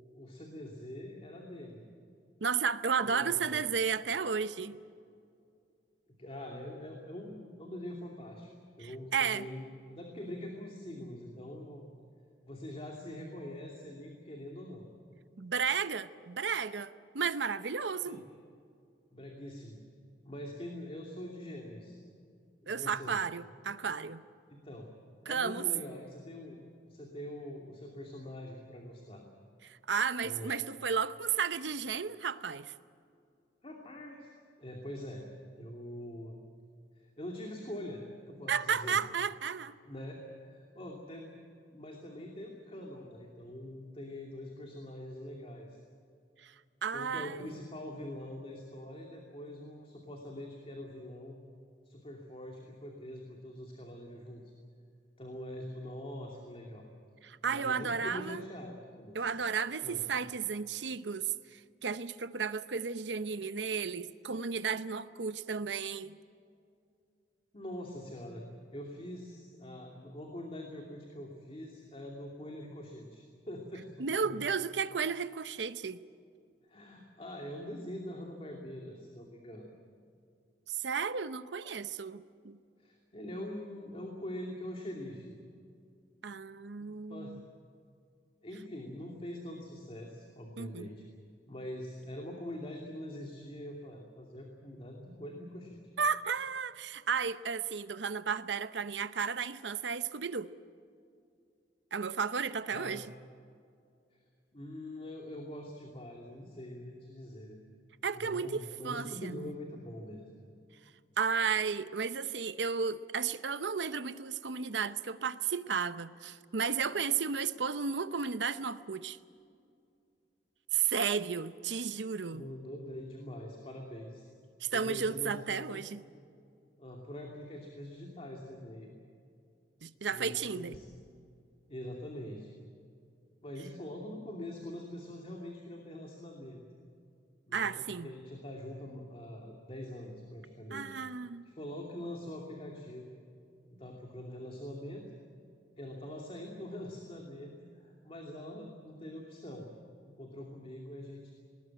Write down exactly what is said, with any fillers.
O C D Z era dele. Nossa, eu adoro o C D Z até hoje. Ah, é, é, é um, é um desenho fantástico. Eu É, sou. Até porque brinca com signos, então você já se reconhece ali, querendo ou não. brega, brega, mas maravilhoso. Sim, breguíssimo. Mas quem, eu sou de Gêmeos. E Eu sou você? aquário, aquário. Então, é muito Camus. legal. Você tem, um, você tem o, o seu personagem para gostar. Ah, mas, mas tu É, foi logo com saga de gêmeos, rapaz. é, pois é. Eu, eu não tive escolha, o que eu posso dizer, né? Bom, tem- mas também tem o Canon, né? Então tem aí dois personagens legais. Um que é o Ai, principal vilão da história e depois o supostamente que era o vilão super forte que foi preso por todos os cavaleiros juntos. Então é tipo, nossa, que legal. ai, eu Mas eu fiquei meio adorava. chateado no Eu começo. adorava esses Ah, sites antigos que a gente procurava as coisas de anime neles, comunidade no Orkut também. nossa senhora, eu fiz a, uma comunidade de Orkut que eu fiz era do Coelho Ricochete. Meu Deus, o que é coelho ricochete? Ah, é um desenho da Hanna-Barbera, se não me engano. Sério? Não conheço. Ele é um, é um coelho que é um xerife. Ah, Ah, enfim, não fez tanto sucesso, uhum. obviamente, mas era uma comunidade que não existia e eu falei, "Ah, fazer a comunidade do Coelho Ricochete." Ai, assim, do Hanna-Barbera pra mim, a cara da infância é Scooby-Doo. É o meu favorito até hoje. Ah, hum, eu, eu gosto de vários, não sei te dizer. É porque é muita O, o infância. Scooby-Doo é muito bom mesmo. Ai, mas assim, eu acho, eu não lembro muito das comunidades que eu participava, mas eu conheci o meu esposo numa comunidade no Orkut. Sério, te juro. Mandou bem demais, parabéns. Eu Estamos conheci juntos minha até esposa hoje. ah, por aplicativos digitais também, Já foi Tinder. mas exatamente. Mas isso logo no começo, quando as pessoas realmente queriam ter relacionamento, né? Ah, Até porque a sim. gente já tá junto há, há dez anos praticamente. Ah, Foi logo que lançou o aplicativo. Eu tava procurando um relacionamento, ela tava saindo do relacionamento, mas ela não teve opção. Encontrou comigo e a gente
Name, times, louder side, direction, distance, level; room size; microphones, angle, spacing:
voice 1, 0.2-1.8 3.0-3.6 6.2-11.8 12.5-14.9 18.1-18.2 19.1-19.8 20.2-22.0 22.6-23.2 24.5-24.9 25.2-26.6 26.8-29.2 30.2-30.6 33.6-34.3 34.6-35.2 35.6-36.4 37.0-39.0 39.9-41.4 41.7-45.8 46.9-51.4 51.8-54.5 55.2-56.8 57.4-59.3 59.8-60.0 67.5-68.5 68.7-73.9 74.2-74.4 76.7-79.7 82.8-85.4 86.8-87.4 88.4-91.0 91.5-95.8 102.7-103.0 104.1-104.2 104.5-107.6 108.1-110.3 122.3-124.3 124.7-125.8 126.8-128.9 130.1-130.8 131.7-132.5 133.4-136.6 137.5-141.0 141.4-143.1 143.7-145.1 145.8-149.7 150.0-151.3, left 1 dB, 35° left, 2.7 m, -44 dB
voice 2, 2.4-4.8 8.8-9.5 15.4-18.2 22.7-24.2 25.3-25.7 29.6-32.7 38.5-39.7 46.4-46.5 46.8-47.3 57.2-58.4 59.1-66.2 74.0-76.0 80.7-82.6 86.2-87.4 90.6-90.9 96.0-100.5 101.9-103.0 108.0-109.5 111.2-119.2 120.7-122.4 124.6-126.0 129.8-130.7 137.5-138.1 140.7-141.4, right 6 dB, 85° right, 0.8 m, -33 dB
20.5 x 19.5 x 9.1 m
head